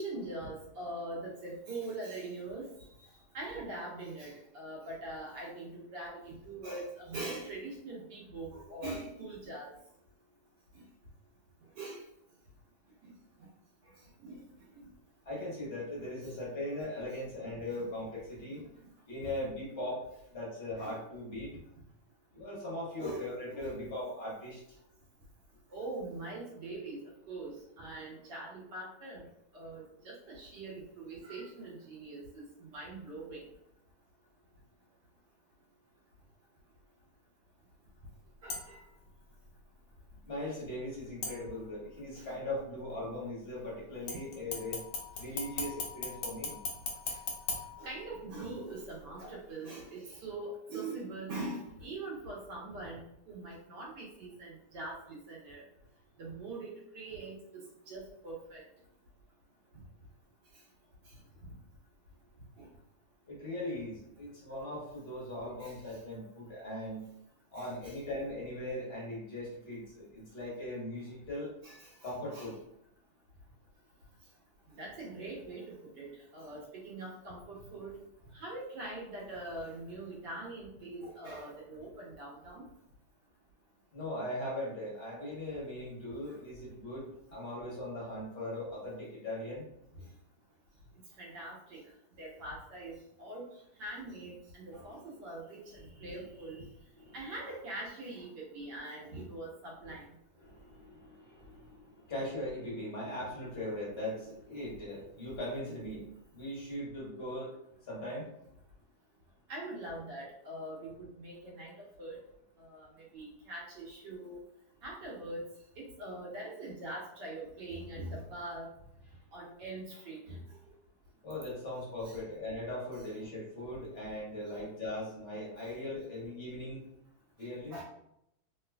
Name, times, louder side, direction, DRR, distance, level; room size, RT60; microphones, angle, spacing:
voice 1, 0.0-2.7 3.0-3.1 3.3-9.7 10.7-10.8 11.8-12.0 13.0-13.1 14.2-14.4 15.3-15.5 15.9-16.3 17.8-17.9 18.5-18.7 19.2-19.3 20.8-21.0 23.0-24.0 25.7-27.0 27.3-29.3 29.5-33.4 38.4-38.8 42.1-42.3 45.6-45.7 47.1-47.2 47.8-53.0 53.3-55.7 56.2-57.4 57.9-58.6 62.6-62.7 65.6-65.8 67.6-68.0 71.6-72.5 74.7-78.0 78.3-82.7 91.2-91.8 92.2-93.5 93.8-96.6 97.1-100.0 109.5-112.2 112.6-112.9 113.1-114.4 114.8-115.5 115.8-118.7 119.3-120.4 122.0-122.2 124.5-124.7 127.7-127.8, right 2 dB, 65° right, -3 dB, 1.5 m, -43 dB
voice 2, 15.2-18.6 19.1-20.0 20.3-21.5 22.3-24.8 40.2-44.8 45.1-46.5 63.3-67.1 67.5-71.5 72.0-72.6 83.9-89.7 97.0-97.2 100.4-107.5 107.9-108.3 121.2-126.8 127.4-127.8, left 1 dB, 35° left, -5 dB, 1.2 m, -39 dB
sound 1, 38.5-38.9 41.2-41.9 44.1-48.5 48.9-49.0, left 4 dB, 85° left, 1.5 m, -40 dB
3.3 x 2.9 x 2.3 m, 0.77 s
omnidirectional pair, 2.1 m